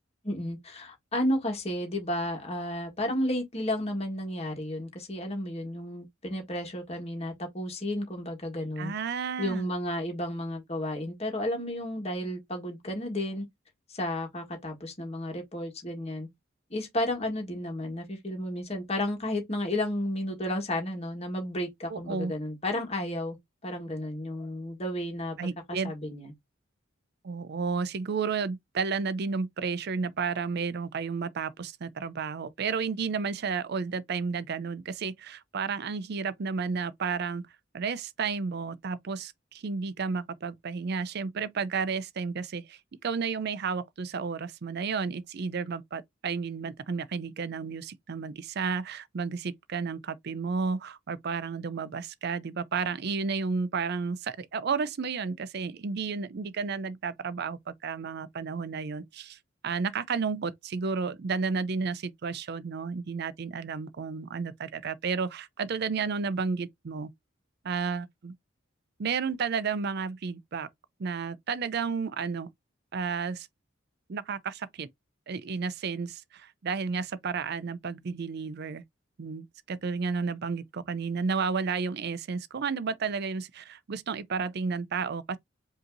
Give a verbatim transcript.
Mm. Ano kasi 'di ba, ah, parang lately lang naman nangyari 'yun kasi alam mo 'yun, yung pine-pressure kami na tapusin kumbaga gano'n, yung Ah, mga ibang mga gawain. Pero alam mo yung dahil pagod ka na din sa kakatapos ng mga reports ganiyan, is parang ano din naman nafi-feel mo minsan parang kahit mga ilang minuto lang sana 'no, na mag-break ka kumbaga oo, gano'n, parang ayaw, parang gano'n yung the way na mahigpit. pagkakasabi niya. Oo, siguro dala na din ng pressure na parang meron kayong matapos na trabaho. Pero hindi naman siya all the time na gano'n kasi parang ang hirap naman na parang rest time mo tapos hindi ka makapagpahinga. Siyempre pagka rest time kasi ikaw na yung may hawak dun sa oras mo na yon. It's either magpa I mean mak makinig ka ng music na mag-isa, mag-sip ka ng kape mo, or parang lumabas ka, 'di ba? Parang iyon na yung parang sa ah, oras mo yun kasi hindi yun hindi ka na nagtatrabaho pagka mga panahon na yun. Ah, nakakalungkot siguro dala na din ng sitwasyon 'no, hindi natin alam kung ano talaga. Pero katulad nga nung nabanggit mo, ah, meron talagang mga feedback na talagang ano, ah, nakakasakit, i in a sense dahil nga sa paraan ng pagde-deliver. Hmm, katulad nga ng nabanggit ko kanina, nawawala yung essence kung ano ba talaga yung s gustong iparating ng tao.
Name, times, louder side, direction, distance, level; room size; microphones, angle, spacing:
voice 1, 0.2-8.9 9.4-13.4 13.9-16.3 16.7-23.4 23.6-25.3 25.7-26.3, left 1 dB, 30° left, 1.5 m, -32 dB
voice 2, 8.8-9.7 21.9-22.3 25.4-25.9 27.2-37.4 37.7-59.4 59.6-67.1 67.6-68.3 69.0-70.7 71.0-72.5 72.9-73.5 74.1-74.9 75.3-78.8 79.2-85.4, right 5 dB, 55° right, 0.5 m, -32 dB
5.2 x 2.8 x 2.6 m
head